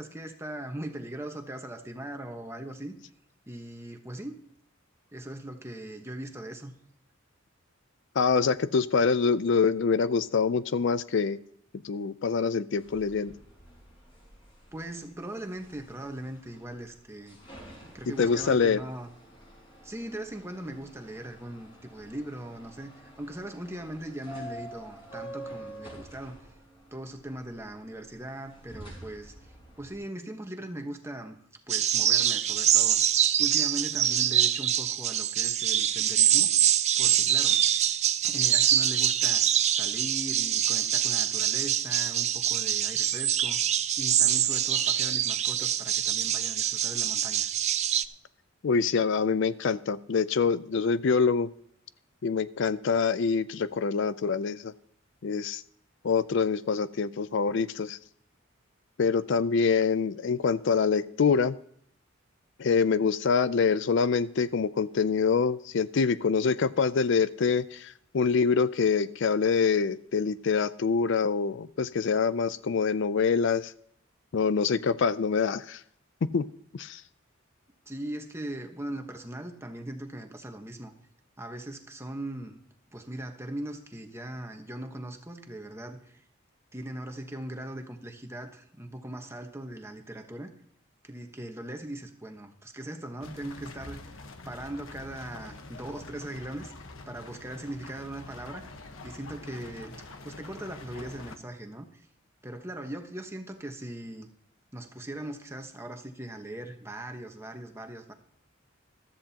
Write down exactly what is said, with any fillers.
es que está muy peligroso, te vas a lastimar o algo así. Y pues sí, eso es lo que yo he visto de eso. Ah, o sea que a tus padres le hubiera gustado mucho más que, que tú pasaras el tiempo leyendo. Pues probablemente, probablemente igual este... Creo ¿Y que te gusta leer? No... Sí, de vez en cuando me gusta leer algún tipo de libro, no sé. Aunque sabes, últimamente ya no he leído tanto como me hubiera gustado. Todos esos temas de la universidad, pero pues... Pues sí, en mis tiempos libres me gusta pues moverme sobre todo. Últimamente también le he hecho un poco a lo que es el senderismo, porque claro, eh, a quien no le gusta salir y conectar con la naturaleza, un poco de aire fresco y también sobre todo pasear a mis mascotas para que también vayan a disfrutar de la montaña. Uy, sí, a, a mí me encanta. De hecho, yo soy biólogo y me encanta ir a recorrer la naturaleza. Es otro de mis pasatiempos favoritos. Pero también en cuanto a la lectura, eh, me gusta leer solamente como contenido científico. No soy capaz de leerte un libro que, que hable de, de literatura o pues que sea más como de novelas. No, no soy capaz, no me da. Sí, es que, bueno, en lo personal también siento que me pasa lo mismo. A veces son, pues mira, términos que ya yo no conozco, que de verdad tienen ahora sí que un grado de complejidad un poco más alto de la literatura, que, que lo lees y dices, bueno, pues ¿qué es esto, no? Tengo que estar parando cada dos, tres aguilones para buscar el significado de una palabra y siento que, pues te corta la fluidez del mensaje, ¿no? Pero claro, yo, yo siento que si nos pusiéramos quizás ahora sí que a leer varios, varios, varios,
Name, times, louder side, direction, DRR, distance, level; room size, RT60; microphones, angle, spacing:
voice 1, 0.0-3.0 3.5-4.3 5.1-6.7 14.7-17.4 17.9-19.1 19.8-26.4 26.9-29.3 29.8-31.4 31.7-33.1 33.4-37.7 38.2-43.6 43.9-47.5 77.9-80.9 81.4-82.6 82.9-86.2 86.7-90.5 91.0-94.0 94.5-96.7 97.1-98.6 99.0-102.1 102.4-104.3 104.7-108.1, right 1 dB, 15° right, 5 dB, 1.2 m, -40 dB
voice 2, 8.2-11.4 11.8-13.3 18.1-18.8 48.6-51.5 52.2-54.7 55.2-55.6 56.0-58.0 59.0-61.6 62.6-73.7 74.3-75.8 76.2-76.4 76.7-77.0, left 5 dB, 60° left, 15 dB, 0.4 m, -25 dB
sound 1, 12.8-30.0, right 1 dB, 25° left, 5.4 m, -48 dB
Birds In The Tree's, 31.7-48.0, right 10 dB, 35° right, 0.4 m, -25 dB
sound 2, 93.2-101.4, left 2 dB, 80° left, 1.2 m, -45 dB
15.0 x 13.0 x 2.9 m, 0.66 s
head